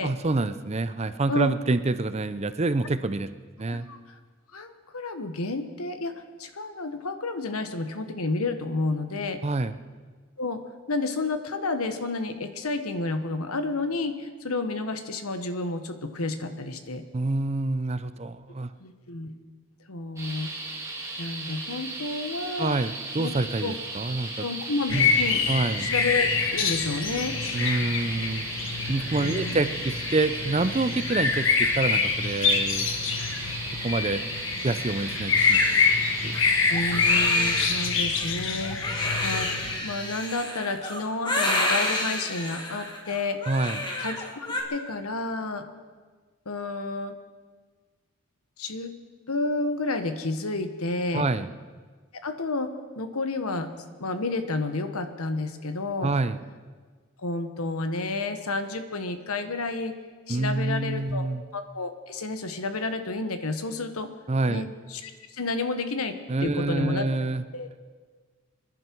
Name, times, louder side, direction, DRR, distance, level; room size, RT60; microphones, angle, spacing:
voice 1, 0.0-3.9 9.4-9.7 17.1-18.7 22.6-24.4 24.9-25.1 25.5-25.9 27.5-28.4 28.9-32.9 33.8-34.3 34.6-35.8 36.2-36.4 43.5-43.9 51.1-51.5 56.0-56.4 60.3-61.4 64.3-64.7 66.3-67.4, right 2 dB, 30° right, 12 dB, 0.5 m, -27 dB
voice 2, 4.5-6.1 6.4-9.4 10.4-10.6 10.9-17.0 18.8-19.3 19.9-20.5 21.2-22.8 23.2-23.3 23.6-23.7 24.4-25.4 25.8-27.4 29.2-29.6 36.7-39.5 39.8-43.4 44.0-45.6 46.5-47.1 48.6-48.9 49.3-51.2 52.2-56.1 57.2-59.9 60.3-61.2 61.5-64.1 64.5-66.2 66.4-67.0 67.5-67.7, left 3 dB, 80° left, 8 dB, 1.2 m, -30 dB
sound 1, 20.2-37.9, right 2 dB, 15° right, 2.7 m, -36 dB
sound 2, 24.9-39.8, left 5 dB, 55° left, 1.3 m, -26 dB
Crying sobbing, 35.4-44.6, left 1 dB, 20° left, 1.7 m, -30 dB
26.0 x 11.0 x 4.6 m, 1.5 s
head